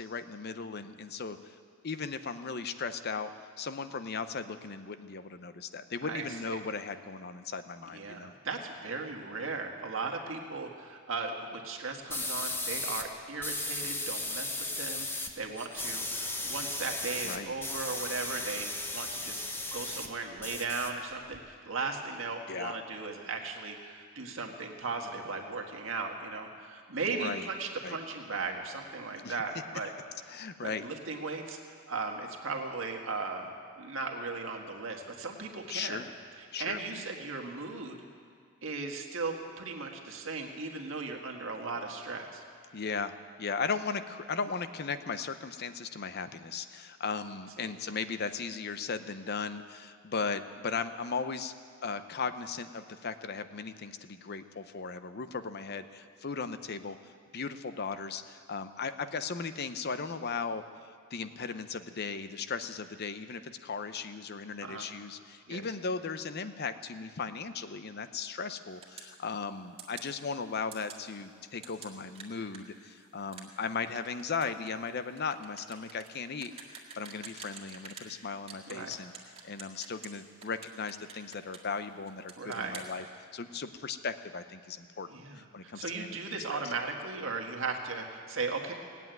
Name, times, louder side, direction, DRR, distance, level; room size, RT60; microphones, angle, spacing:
voice 1, 0.0-1.5 1.8-3.3 3.6-8.3 17.2-17.5 22.5-22.8 27.1-27.4 27.8-28.0 29.2-29.4 30.3-30.9 35.7-36.1 36.5-36.8 42.7-51.5 51.8-60.6 61.1-76.5 76.9-79.1 79.4-83.0 83.3-86.6, left 5 dB, 50° left, 11 dB, 0.7 m, -37 dB
voice 2, 6.0-6.5 7.9-29.9 30.6-31.6 31.9-33.5 33.8-36.0 36.4-38.0 38.6-42.4 47.6-47.7 64.6-64.8 65.5-65.7 78.7-78.9 82.4-82.8 85.1-88.7, right 4 dB, 70° right, 2 dB, 1.8 m, -37 dB
sound 1, 12.1-13.1 13.4-15.3 15.6-20.1 20.4-21.4, left 2 dB, 10° left, 0.9 m, -36 dB
click buttons, 68.8-69.1 69.8-70.1 70.7-71.0 71.6-78.1 78.5-80.1 80.4-81.8 82.1-82.9, right 5 dB, 30° right, 1.9 m, -48 dB
18.5 x 8.4 x 9.3 m, 2.2 s
head